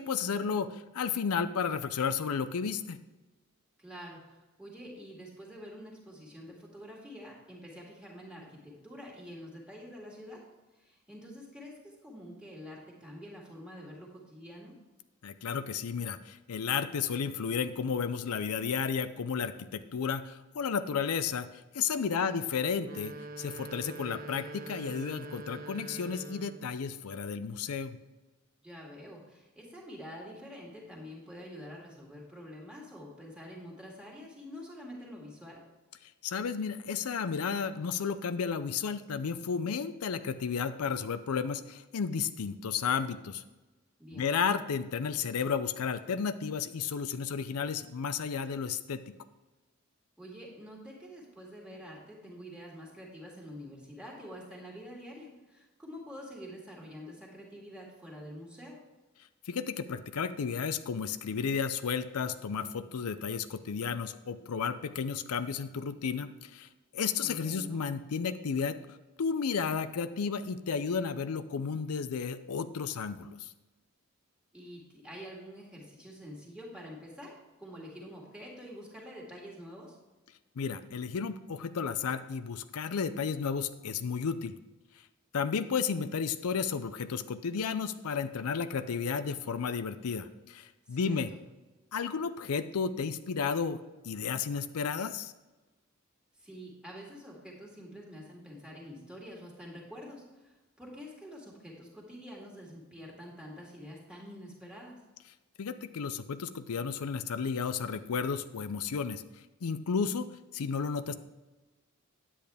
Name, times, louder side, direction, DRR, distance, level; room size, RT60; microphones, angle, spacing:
voice 1, 0.0-3.0 15.2-28.0 36.0-43.4 44.1-49.0 59.5-73.5 80.6-84.6 85.3-91.3 91.9-95.3 105.6-109.2 109.6-110.3 110.5-111.1, left 6 dB, 90° left, 12 dB, 0.5 m, -33 dB
voice 2, 3.8-10.4 10.7-14.7 22.2-22.4 28.6-35.6 44.0-44.3 50.2-58.8 67.2-67.8 74.5-80.0 90.9-91.4 96.3-105.0, equal, 5° right, -3 dB, 2.1 m, -47 dB
sound 1, 22.7-26.8, right 2 dB, 40° right, 0.8 m, -44 dB
10.0 x 8.5 x 3.5 m, 1.1 s
head